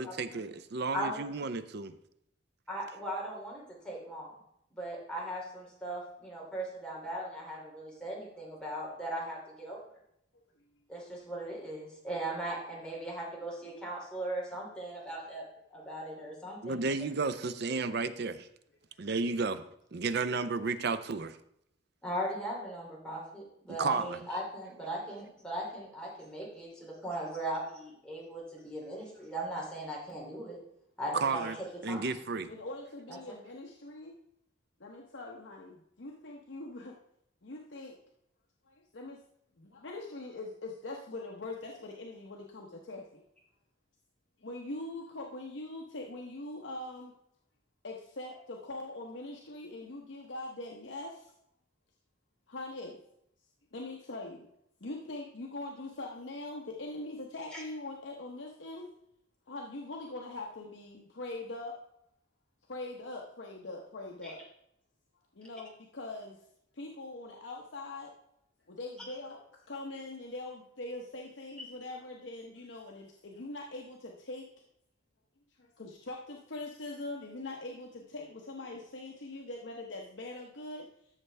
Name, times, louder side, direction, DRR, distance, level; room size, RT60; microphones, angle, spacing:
voice 1, 0.0-1.9 16.6-18.5 19.0-19.6 19.9-21.4 23.8-24.2 31.1-31.5 31.8-32.5, right 4 dB, 60° right, 12 dB, 0.6 m, -32 dB
voice 2, 0.9-1.2 2.7-4.3 4.7-9.8 10.9-15.4 15.7-16.9 22.0-30.6 31.0-32.1 33.1-33.2 57.5-57.6 64.2-64.3, right 1 dB, 5° left, -4 dB, 2.8 m, -38 dB
voice 3, 32.5-34.2 34.8-37.0 37.4-38.0 38.6-39.2 39.6-43.2 44.4-47.1 47.8-51.3 52.5-53.0 53.7-54.5 54.8-58.9 59.5-61.8 62.7-64.4 65.3-66.4 66.7-68.1 68.7-74.5 75.6-80.9, left 2 dB, 70° left, 0 dB, 1.0 m, -42 dB
12.5 x 6.6 x 3.4 m, 0.76 s
head